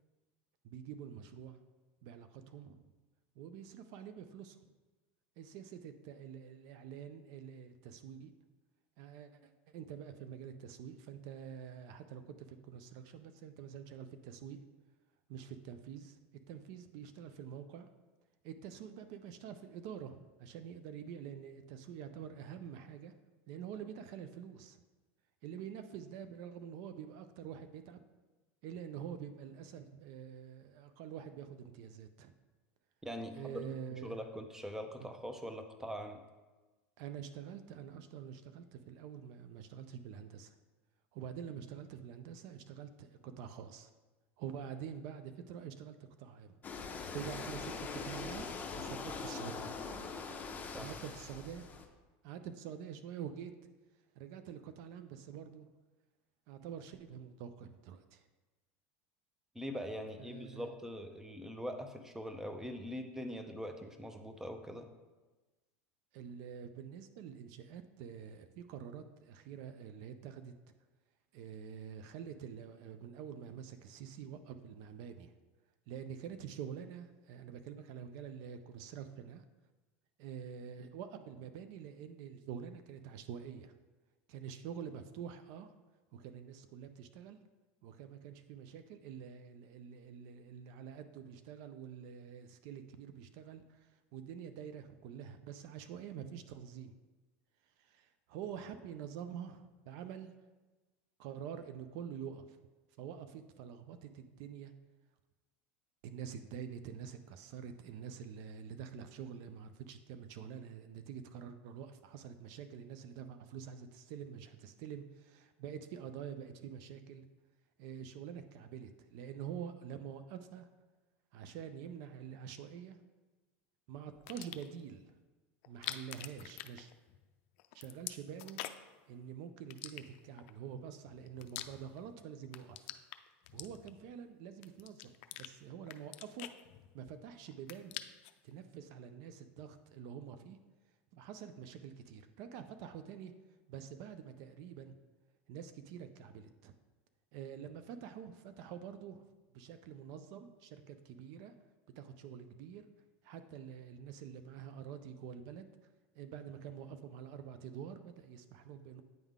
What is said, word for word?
بيجيبوا المشروع بعلاقاتهم وبيصرفوا عليه بفلوسهم. سياسة الإعلان التسويقي، أنت بقى في مجال التسويق، فأنت حتى لو كنت في الكونستراكشن بس أنت مثلا شغال في التسويق مش في التنفيذ. التنفيذ بيشتغل في الموقع، التسويق بقى بيبقى يشتغل في الإدارة عشان يقدر يبيع، لأن التسويق يعتبر أهم حاجة لأن هو اللي بيدخل الفلوس. اللي بينفذ ده برغم إن هو بيبقى أكتر واحد بيتعب، إلا إن هو بيبقى للأسف أقل واحد بياخد امتيازات. يعني حضرتك شغلك كنت شغال قطاع خاص ولا قطاع عام؟ أنا اشتغلت أنا أشتغل اشتغلت في الأول ما, ما اشتغلتش بالهندسة، وبعدين لما اشتغلت في الهندسة اشتغلت قطاع خاص، وبعدين بعد فترة اشتغلت قطاع عام، وبعدين سافرت في السعودية. قعدت في السعودية قعدت في السعودية شوية وجيت رجعت للقطاع العام، بس برضو اعتبر شبه متوقف دلوقتي. ليه بقى؟ يعني ايه بالظبط اللي وقف الشغل، او ايه ليه الدنيا دلوقتي مش مظبوطه او كده؟ بالنسبه للانشاءات في قرارات اخيره اللي هي اتخذت خلت من اول ما مسك السيسي وقف المعماري، لان كانت الشغلانه، انا بكلمك على مجال الكونستراكشن، وقف المباني لان الشغلانه كانت عشوائيه. كان الشغل مفتوح اه وكان الناس كلها بتشتغل وكان ما كانش في مشاكل، اللي, اللي, اللي على قده بيشتغل والسكيل الكبير بيشتغل والدنيا دايره كلها، بس عشوائيه ما فيش تنظيم. هو حب ينظمها بعمل قرار ان كله يقف، فوقفت فلخبطت الدنيا، الناس اتداينت، الناس اتكسرت، الناس اللي داخله في شغل ما عرفتش تعمل شغلانه نتيجه قرار الوقف، حصلت مشاكل، الناس اللي دفع فلوس عايزه تستلم مش هتستلم، بقت في قضايا، بقت في مشاكل، الشغلانه اتكعبلت، لان هو لما وقفها عشان يمنع العشوائيه ما عطاش بديل، ما حلهاش، مش شغلش باله ان ممكن الدنيا تتكعبل، هو بص على ان الموضوع ده غلط فلازم يوقف، وهو كان فعلا لازم يتنظم، بس هو لما وقفه ما فتحش بيبان تنفذ على الناس الضغط اللي هم فيه، فحصلت مشاكل كتير. رجع فتحه تاني بس بعد ما تقريبا ناس كتيره اتكعبلت. آه لما فتحوا فتحوا برضو بشكل منظم، شركات كبيره بتاخد شغل كبير، حتى الناس اللي معاها اراضي جوه البلد آه بعد ما كان موقفهم على اربع ادوار بدا يسمح لهم بانه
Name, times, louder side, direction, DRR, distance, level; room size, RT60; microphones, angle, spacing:
voice 1, 0.6-1.6 2.0-2.8 3.4-4.6 5.4-8.3 9.0-14.6 15.3-16.2 16.5-17.9 18.4-23.1 23.5-24.8 25.4-28.0 28.6-32.3 33.3-34.2 37.0-40.6 41.1-43.9 44.4-46.6 47.1-49.7 50.8-51.7 52.2-53.5 54.2-55.7 56.5-58.3 60.2-60.7 66.1-70.5 71.3-75.3 75.9-79.4 80.2-83.7 84.3-85.7 86.1-87.4 87.8-96.9 97.6-100.3 101.2-102.7 103.0-104.7 106.0-117.2 117.8-120.7 121.3-123.0 123.9-125.2 125.7-126.9 127.7-128.6 129.1-132.9 133.5-136.5 136.9-137.9 138.4-140.6 141.1-143.3 143.7-145.0 145.5-146.7 147.3-149.3 149.5-151.5 152.0-152.9 153.2-159.0, right 8 dB, 65° right, 10 dB, 0.5 m, -47 dB
voice 2, 33.0-33.7 34.0-36.2 50.7-51.0 59.5-64.9, equal, 5° right, 6 dB, 0.6 m, -42 dB
sound 1, 46.6-51.9, left 4 dB, 25° left, 0.8 m, -42 dB
sound 2, 124.1-124.8 125.6-127.3 127.6-129.0 129.7-130.5 131.0-132.1 132.4-134.1 134.6-135.5 135.9-137.2 137.5-138.4, left 14 dB, 70° left, 0.4 m, -45 dB
9.0 x 3.7 x 3.6 m, 1.2 s
supercardioid pair, 115°, 7 cm